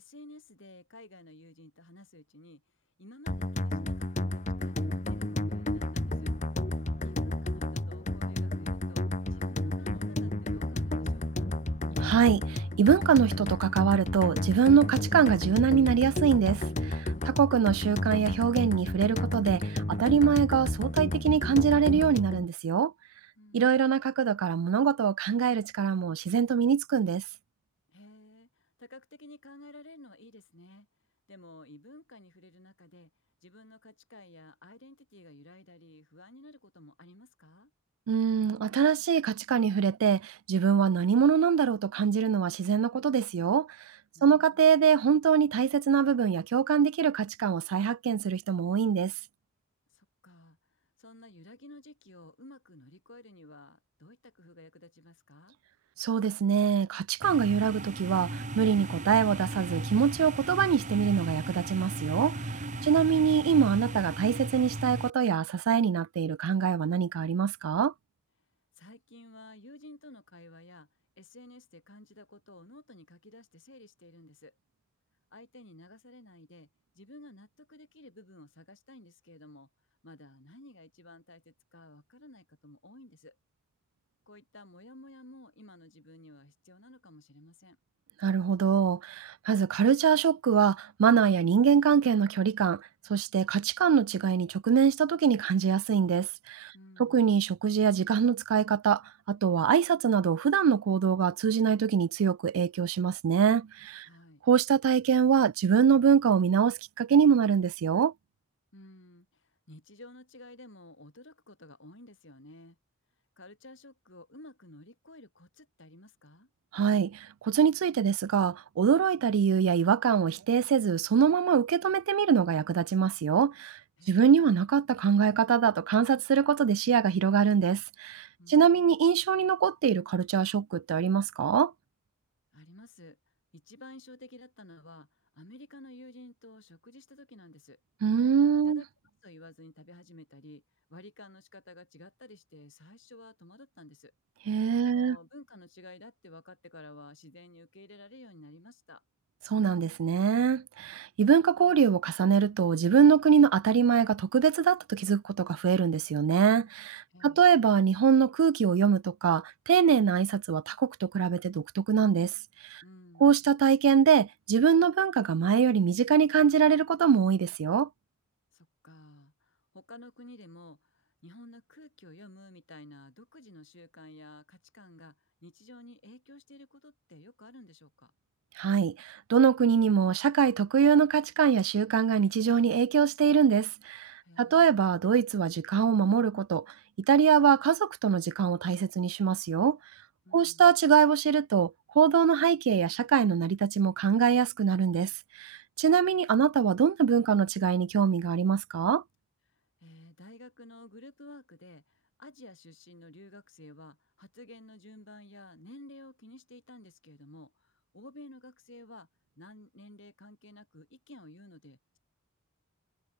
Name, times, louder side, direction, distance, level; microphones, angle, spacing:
voice 1, 0.0-2.6 3.0-6.3 7.0-9.0 9.3-11.5 17.1-17.6 23.4-23.7 27.9-30.9 31.3-33.1 33.4-37.7 44.1-44.8 49.9-50.6 51.0-55.6 68.8-70.9 71.2-74.5 75.3-76.7 76.9-79.7 80.0-83.4 84.3-87.8 96.7-97.3 104.0-104.4 108.7-112.8 113.4-116.5 123.6-123.7 124.0-124.6 128.4-129.0 132.5-133.2 133.5-135.1 135.4-137.8 138.6-138.8 139.2-140.6 140.9-144.1 144.8-149.0 157.1-157.5 162.8-163.4 168.5-175.1 175.4-178.1 184.2-184.9 190.2-190.7 199.8-209.1 209.4-212.0, left 1 dB, 65° left, 6.6 m, -52 dB
sound 1, 3.3-22.5, left 1 dB, 35° left, 1.8 m, -32 dB
voice 2, 12.0-22.9 23.5-27.2 38.1-43.7 44.2-49.1 56.0-62.3 62.8-67.9 88.2-92.8 93.1-96.7 97.0-99.0 99.3-104.1 104.5-108.1 116.7-123.8 124.1-131.7 138.0-138.8 144.5-145.2 149.5-162.3 162.7-162.8 163.2-167.9 178.6-184.1 184.4-186.7 187.1-189.8 190.3-195.1 195.4-199.0, right 7 dB, 90° right, 0.4 m, -24 dB
sound 2, 57.2-65.1, right 2 dB, 35° right, 2.0 m, -36 dB
head